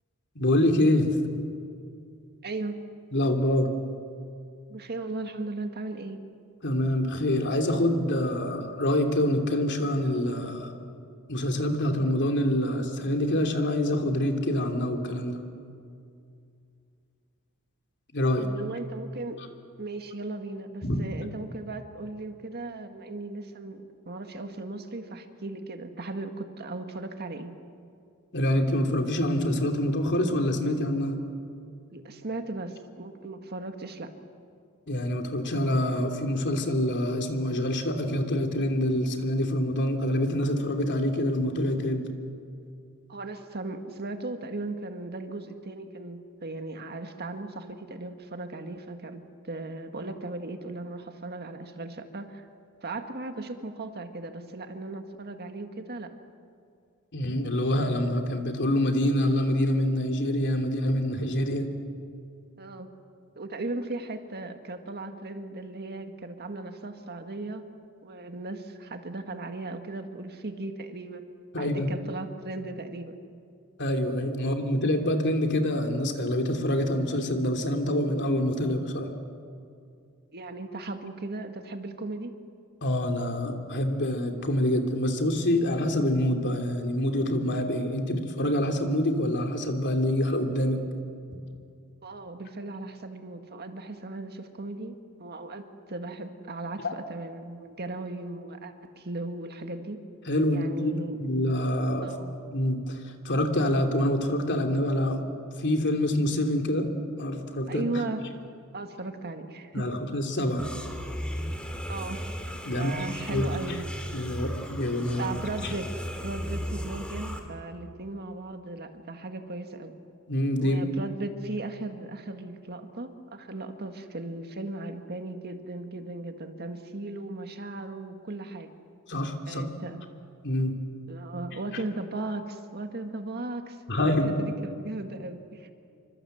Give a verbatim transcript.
بقول لك ايه ايوه. الاخبار؟ بخير والله الحمد لله، انت عامل ايه؟ تمام بخير. عايز اخد آه، رايك كده ونتكلم شويه عن المسلسلات بتاعت رمضان ال- السنه دي كده، عشان عايز اخد ريت كده عنها والكلام ده. ايه رايك؟ والله انت ممكن. ماشي يلا بينا، بس انت ممكن بقى تقول لي وكده، بما اني لسه م- معرفش قوي في المصري، فاحكي لي كده انت حابب كنت او اتفرجت على ايه؟ يعني انت ما اتفرجتيش على مسلسلات رمضان خالص ولا سمعتي عنها؟ سمعت بس ممكن ما اتفرجتش، لا. يعني ما اتفرجتش على في مسلسل آه، اسمه اشغال شقه كده، طلع ترند السنه دي في رمضان، اغلبيه الناس اتفرجت عليه كده لما طلع ترند. هو انا سم... سمعته تقريبا، كان ده الجزء التاني، كان يعني عرفت عنه صاحبتي تقريبا بتتفرج عليه، فكانت آه، بقول لها بتعملي ايه، تقول لي انا رايحه اتفرج على اشغال شقه. فقعدت معاها بشوف مقاطع كده، بس لا ان انا اتفرج عليه وكده لا. مم، اللي هو لما كان بتقول له مدينه، لا مدينه من نيجيريا، مدينه من نيجيريا. اه. وتقريبا في حتة كانت طالعة ترند، اللي هي كانت عاملة نفسها في السعودية، والناس حد دخل عليها او كده بتقول فيجي تقريبا. دي ايوه كانت طلعت ترند تقريبا. ايوه ايوه، ما هو لما طلعت بقى ترند كده الناس كانت اغلبيتها اتفرجت على المسلسل ده، بس انا متابعه من اول ما طلع بصراحه. يعني انت حابه كده، انت بتحب الكوميدي؟ اه انا بحب الكوميدي جدا، بس بصي على حسب المود بقى، يعني المود يطلب معايا بايه. انت بتتفرجي على حسب مودك ولا على حسب بقى اللي يجي على قدامك؟ اه بالفعل على حسب المود، في اوقات بحس انا عايزة اشوف كوميدي، واوقات بحب على العكس بقى تماما، جرايم وقتل والحاجات دي. حلو جدا. يعني لا. اه. مم. اتفرجت على، طب انا اتفرجت على اجنبي، على في فيلم اسمه سيفن كده، عارف اتفرجت؟ ايوه. اه اتفرجت عليه. على الخطايا السبعة. اه. ده جامد. حلو قوي. يا ابن بتاع اللذين. براد بيت. براد بيت ومورجان، فالاتنين مع بعض، لا ده حاجة كويسة قوي. مم، دي. وبراد بيت في آخر آخر لقطة آخر لقطة في الفيلم عجباني جدا جدا جدا، تمثيله ومشاعره وكل حاجة. صح صح. انت وات ان ذا بوكس، وات ان ذا بوكس، ايوه. الحتة دي كانت جامدة قوي.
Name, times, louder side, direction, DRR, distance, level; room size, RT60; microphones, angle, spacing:
voice 1, 0.3-1.1 3.1-3.7 6.6-10.7 11.3-15.4 18.1-18.5 20.8-21.0 28.3-31.2 34.9-42.0 57.1-61.7 71.5-71.9 73.8-79.1 82.8-90.8 96.8-96.9 100.3-100.9 101.2-102.1 102.5-105.2 105.6-106.9 107.2-108.0 109.7-110.7 112.6-112.9 113.3-113.8 114.1-115.3 115.6-115.7 120.3-120.8 129.1-129.7 130.4-130.7 133.9-134.3, left 1 dB, 55° left, 4 dB, 3.0 m, -26 dB
voice 2, 2.4-2.8 4.7-6.2 18.4-19.4 19.8-27.5 31.9-34.1 43.1-52.5 52.8-56.1 62.6-62.9 63.4-67.6 68.0-71.2 71.6-73.2 74.5-74.6 80.3-82.3 92.0-94.9 95.2-95.6 95.9-100.0 100.5-101.2 102.0-102.3 107.7-108.2 108.7-109.9 111.9-112.2 112.7-113.8 115.2-115.9 116.2-120.0 120.6-128.7 129.5-130.0 131.1-135.7, right 2 dB, 45° right, 6 dB, 1.8 m, -37 dB
sound 1, 110.6-117.4, equal, 5° left, 2.8 m, -35 dB
28.0 x 25.0 x 7.9 m, 2.4 s
head